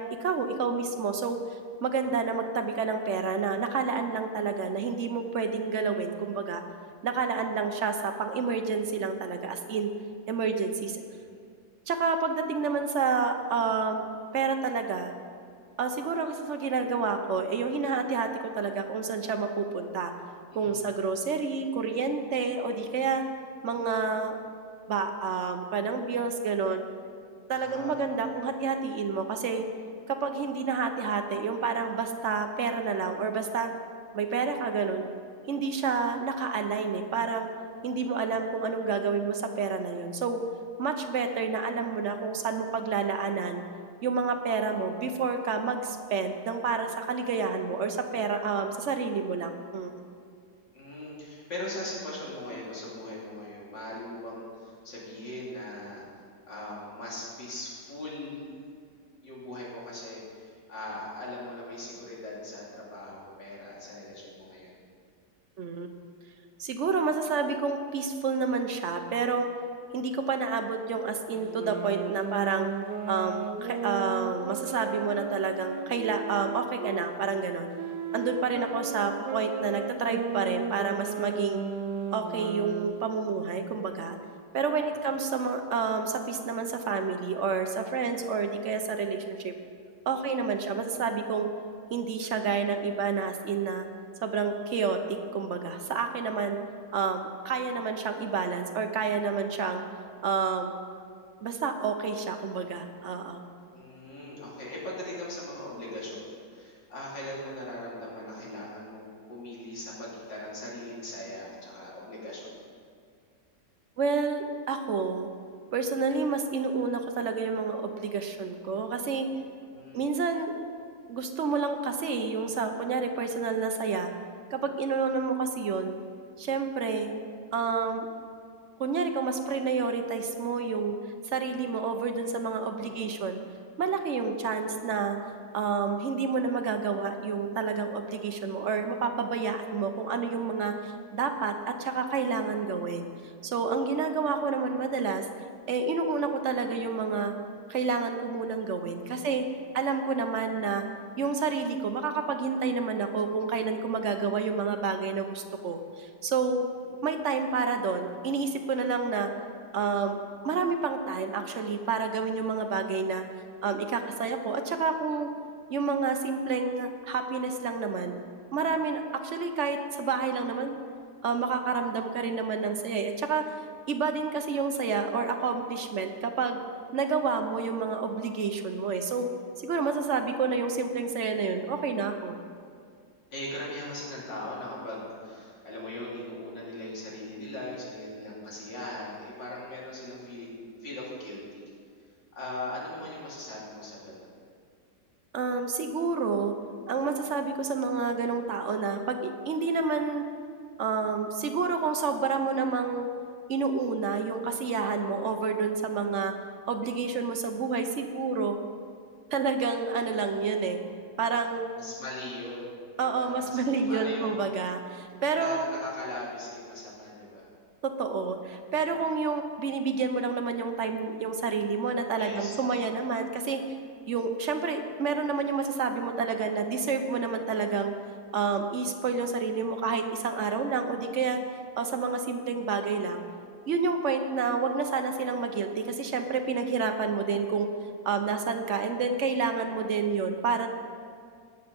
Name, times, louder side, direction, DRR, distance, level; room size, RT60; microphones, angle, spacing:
voice 1, 0.2-1.4 1.8-6.6 7.0-9.9 10.3-11.0 11.9-14.0 14.3-15.1 15.8-18.3 18.5-20.1 20.5-23.2 23.6-24.4 24.9-26.9 27.5-29.6 30.1-33.7 34.1-35.1 35.5-37.5 37.8-40.4 40.8-43.6 44.0-49.9 65.6-65.9 66.6-69.5 69.9-72.7 73.1-77.7 78.1-81.6 82.1-84.2 84.5-89.5 90.1-91.5 91.9-93.9 94.2-96.6 96.9-99.8 100.2-100.7 101.4-103.4 114.0-115.3 115.7-119.3 119.9-120.5 121.1-124.1 124.5-126.0 126.4-127.1 127.5-128.1 128.8-131.0 131.3-133.4 133.8-135.2 135.5-143.1 143.4-145.3 145.7-147.3 147.7-149.5 149.7-150.9 151.2-156.7 157.0-159.3 159.7-160.2 160.4-163.2 163.6-165.3 165.7-168.2 168.5-170.8 171.2-173.4 173.9-176.6 176.9-179.3 179.6-182.4 195.3-196.5 196.9-200.2 200.8-203.1 203.5-206.3 206.7-208.6 209.3-210.8 211.2-211.7 213.0-215.6 217.8-223.6 224.1-227.9 228.3-231.4 231.8-233.2 233.7-237.7 238.0-240.7, right 5 dB, 50° right, 6 dB, 1.0 m, -29 dB
voice 2, 20.5-20.9 27.5-28.5 50.7-56.0 56.5-58.5 59.2-64.8 78.5-78.6 84.9-85.0 90.1-90.4 103.7-112.6 119.7-120.0 132.8-133.2 149.0-149.3 156.9-157.0 183.3-191.6 192.3-194.3 211.8-214.3 215.4-217.5 218.9-219.0 222.2-222.5 230.4-230.5 238.1-238.4, left 1 dB, 85° left, -6 dB, 3.7 m, -40 dB
sound 1, 71.4-77.1 77.7-83.1, right 7 dB, 75° right, 1.3 m, -35 dB
18.5 x 6.9 x 5.3 m, 2.2 s
omnidirectional pair, 1.9 m